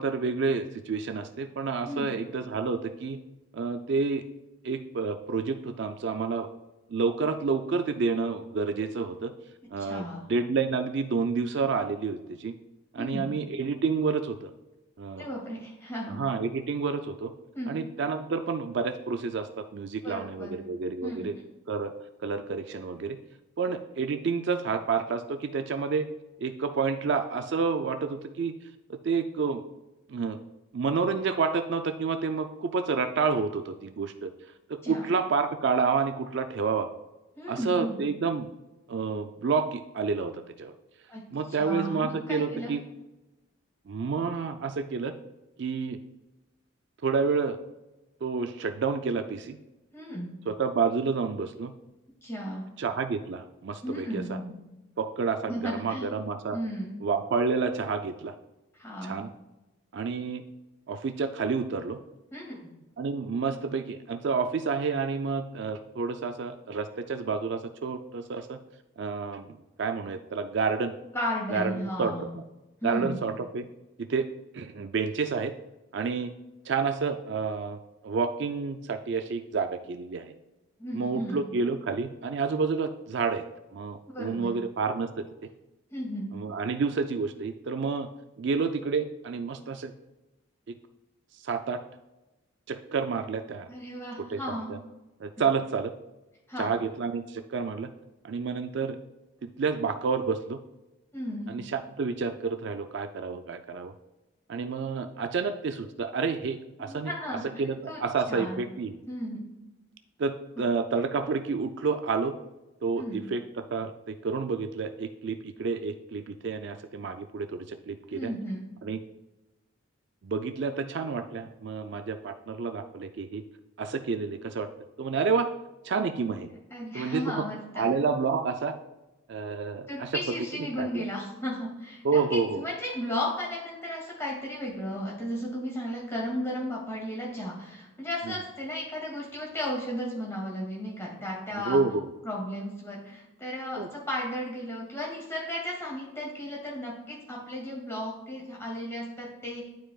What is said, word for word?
तर वेगळे सिच्युएशन असते. पण असं हं. एकदा झालं होतं, की अ, ते एक अ, प्रोजेक्ट होता आमचा. आम्हाला लवकरात लवकर ते देणं गरजेचं होतं. अ, अच्छा. डेडलाईन अगदी दोन दिवसावर आलेली होती त्याची आणि हं. आम्ही एडिटिंगवरच होतो. अ, अरे बापरे! हां, हां. हां, एडिटिंगवरच होतो आणि हं. त्यानंतर पण बऱ्याच प्रोसेस असतात म्युझिक लावणे बरोबर. वगैरे, वगैरे, हं, वगैरे. हं. तर कलर करेक्शन वगैरे. पण एडिटिंगचाच हा पार्ट असतो, की त्याच्यामध्ये एका पॉइंटला असं वाटत होतं, की ते एक अ, मनोरंजक वाटत नव्हतं किंवा ते मग खूपच रटाळ होत होतं ती गोष्ट. तर अच्छा. कुठला पार्ट काढावा आणि कुठला ठेवावा, हं, असं हं. ते एकदम अ, ब्लॉक आलेला होता त्याच्यावर. मग अच्छा. त्यावेळेस मग असं मग काय केलं होतं, केलं? की मग असं केलं, की थोडा वेळ तो शटडाउन केला पीसी. हं. स्वतः बाजूला जाऊन बसलो. अच्छा. चहा घेतला मस्तपैकी हं. असा फक्कड असा गरमागरम असा हं. वाफाळलेला चहा घेतला. हां. छान आणि ऑफिसच्या खाली उतरलो हं. आणि मस्तपैकी आमचं ऑफिस आहे आणि मग अ, थोडंसं असं रस्त्याच्याच बाजूला असं छोटंसं असं अ, काय म्हणूयात त्याला garden, garden. Garden sort of हां. गार्डन हं. सॉर्ट ऑफ आहे. तिथे बेंचेस आहेत आणि छान असं अ, वॉकिंगसाठी अशी एक जागा केलेली आहे. हं, मग उठलो, हं. गेलो खाली आणि आजूबाजूला झाड आहेत. मग ऊन बरोबर. वगैरे फार नसतं तिथे. हं, हं. अ, आणि दिवसाची गोष्ट आहे. तर मग गेलो तिकडे आणि मस्त असे एक सात आठ चक्कर मारल्या त्या अरे वाह! छोट्याशा हां. आपल्या अ, हं. चालत-चालत. चहा हां. घेतला आणि चक्कर मारल्या आणि मग नंतर तिथल्याच बाकावर बसलो हं. आणि शांत विचार करत राहिलो, काय करावं, काय करावं? आणि मग अचानक ते सुचलं, "अरे, हे असं नाही, हां. असं केलं तर असा-असा अच्छा. इफेक्ट येईल." हं. तर अ, तडकाफडकी उठलो, आलो. तो हं. इफेक्ट आता ते करून बघितलं. एक क्लिप इकडे, एक क्लिप इथे आणि असं ते मागे-पुढे थोड्याशा क्लिप केल्या हं, हं. आणि बघितल्या तर छान वाटल्या. मग माझ्या पार्टनरला दाखवल्या, की हे असं केलेलं आहे, कसं वाटतं? तो म्हणे, "अरे वाह! छान आहे की मग हे." अरे तर म्हणजे तो हां, मस्त. आलेला ब्लॉक असा अ, अशा चुटकीसरशी पद्धतीने निघून काढला. गेला. हो, हो, नक्कीच. हो. म्हणजे ब्लॉक आल्यानंतर असं काहीतरी वेगळं. आता जसं तुम्ही सांगितलं गरम-गरम वाफाळलेला चहा. म्हणजे असं हं. असते ना एखाद्या गोष्टीवर ते औषधच म्हणावं लागेल नाही का? त्या-त्या हो, हो. प्रॉब्लेम्सवर. तर अ, हो. असं पायदळ गेलं किंवा निसर्गाच्या सानिध्यात गेलं तर नक्कीच आपले जे ब्लॉकेज आलेले असतात ते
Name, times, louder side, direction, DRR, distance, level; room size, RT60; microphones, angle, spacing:
voice 1, 0.0-3.2 3.5-4.2 4.6-6.5 6.9-9.3 9.7-12.5 12.9-14.5 15.0-15.3 16.1-17.3 17.7-21.3 21.7-21.9 22.2-23.2 23.6-26.1 26.4-28.5 28.9-29.6 30.1-30.4 30.7-34.3 34.7-36.9 37.5-38.5 38.9-40.7 41.3-42.8 43.9-45.1 45.6-46.0 47.0-47.6 48.2-49.6 50.5-51.7 52.8-54.4 55.0-56.6 57.0-58.3 59.0-59.3 59.9-60.4 60.9-62.0 63.0-68.6 69.0-70.9 71.5-72.3 72.8-73.7 74.0-74.3 74.5-75.5 75.9-76.3 76.7-77.8 78.0-80.3 80.9-83.4 83.7-85.3 86.3-88.1 88.4-89.9 91.4-91.8 92.7-93.7 94.3-94.8 95.2-95.9 96.6-97.9 98.2-99.0 99.4-100.6 101.5-103.9 104.5-107.1 107.6-109.0 110.2-112.4 112.8-118.3 118.8-119.0 120.2-123.4 123.8-124.7 125.0-125.5 125.8-126.5 126.9-127.5 127.7-128.7 129.3-130.2 130.6-131.1 132.0-132.6 138.2-138.4 141.5-142.1 143.8-143.9, right 5 dB, 55° right, 8 dB, 0.4 m, -29 dB
voice 2, 9.8-10.2 13.0-13.3 15.2-16.2 17.5-17.8 20.0-20.5 21.0-21.4 34.8-35.0 37.4-38.0 41.1-41.2 41.6-42.8 49.9-50.3 52.2-52.7 53.8-54.5 55.5-56.1 56.5-57.0 58.8-59.2 62.3-62.6 71.1-72.3 72.8-73.2 80.8-81.5 84.1-84.5 85.9-86.3 93.7-94.7 96.5-96.7 101.1-101.6 106.9-108.0 108.3-108.6 109.1-109.5 113.0-113.2 118.1-118.7 126.7-127.9 129.9-141.8 142.2-149.7, equal, 15° left, -3 dB, 2.2 m, -34 dB
11.5 x 4.8 x 2.3 m, 1.0 s
head